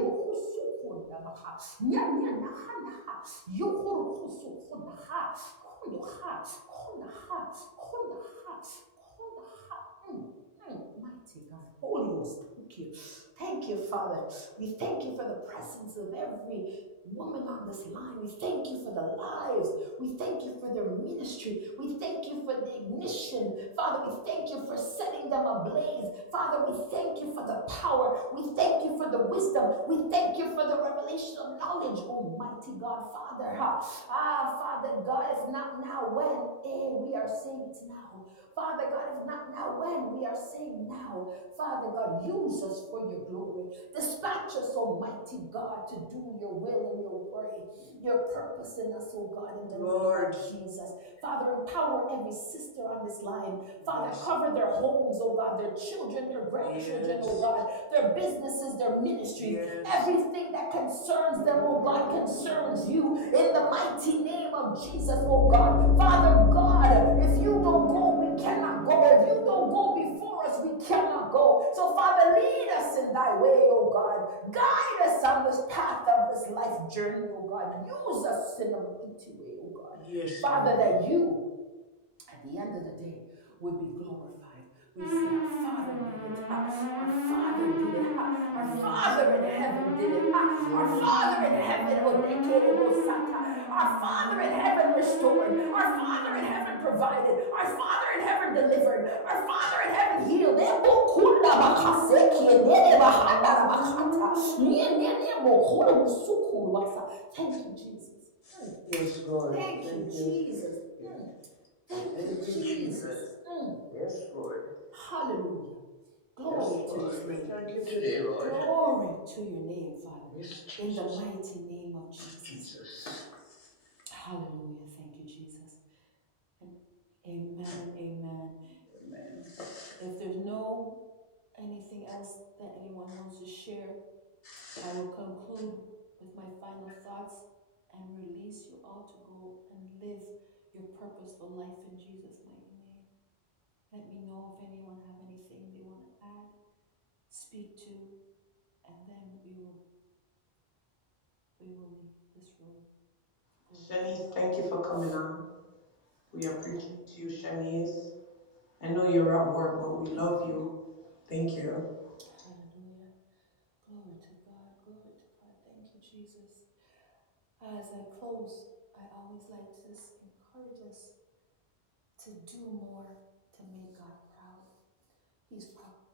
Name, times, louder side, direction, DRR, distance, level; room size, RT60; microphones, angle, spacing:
voice 1, 0.0-4.1 4.7-7.4 7.8-8.1 8.5-8.6 9.2-9.3 9.7-9.8 10.0-10.2 10.6-11.1 11.5-12.2 12.8-16.6 17.1-19.7 20.0-23.5 23.8-26.0 26.3-38.1 38.6-41.2 41.6-43.6 43.9-47.6 48.0-49.9 50.1-50.2 50.5-50.9 51.2-52.3 52.8-53.5 53.9-59.5 59.8-78.9 79.4-79.7 80.4-81.4 82.3-83.2 83.6-84.3 85.0-106.8 107.3-108.0 108.5-108.7 109.5-110.7 111.0-111.3 111.9-112.9 113.5-113.7 115.0-115.6 116.4-117.5 118.4-120.2 120.8-122.2 124.1-125.1 127.2-128.5 130.0-130.9 131.6-132.2 132.6-133.9 134.8-135.8 136.3-137.2 137.9-138.5 138.8-139.0 139.3-140.2 141.4-141.7 142.1-142.2 143.9-145.8 146.2-146.4 147.5-148.0 149.1-149.7 151.6-151.9 153.7-153.8 156.7-157.0 162.5-163.0 163.9-164.1 164.9-165.0 166.1-166.2 167.6-168.5 169.0-169.6 170.5-170.9 172.5-173.1 173.6-174.1 175.5-175.9, right 2 dB, 70° right, 0 dB, 0.9 m, -29 dB
voice 2, 49.7-50.4 53.8-54.3 56.6-57.4 59.4-60.1 79.9-80.9 85.1-85.3 88.6-89.2 90.6-91.3 99.6-99.7 108.4-111.1 111.9-113.2 113.9-114.6 116.4-118.8 120.3-121.2 122.2-123.7 127.6-127.8 129.0-130.1 133.1-133.2 134.4-135.0 136.9-137.0, left 1 dB, 45° left, -1 dB, 0.6 m, -36 dB
sound 1, 61.3-70.2, left 3 dB, 90° right, 1.2 m, -27 dB
sound 2, 85.0-97.3 101.5-104.7, right 1 dB, 20° right, 0.5 m, -32 dB
voice 3, 153.7-155.4 156.3-156.7 157.1-158.1 158.8-160.7 161.3-161.8, left 1 dB, 65° left, -4 dB, 1.1 m, -31 dB
3.3 x 2.4 x 2.7 m, 1.2 s
omnidirectional pair, 1.1 m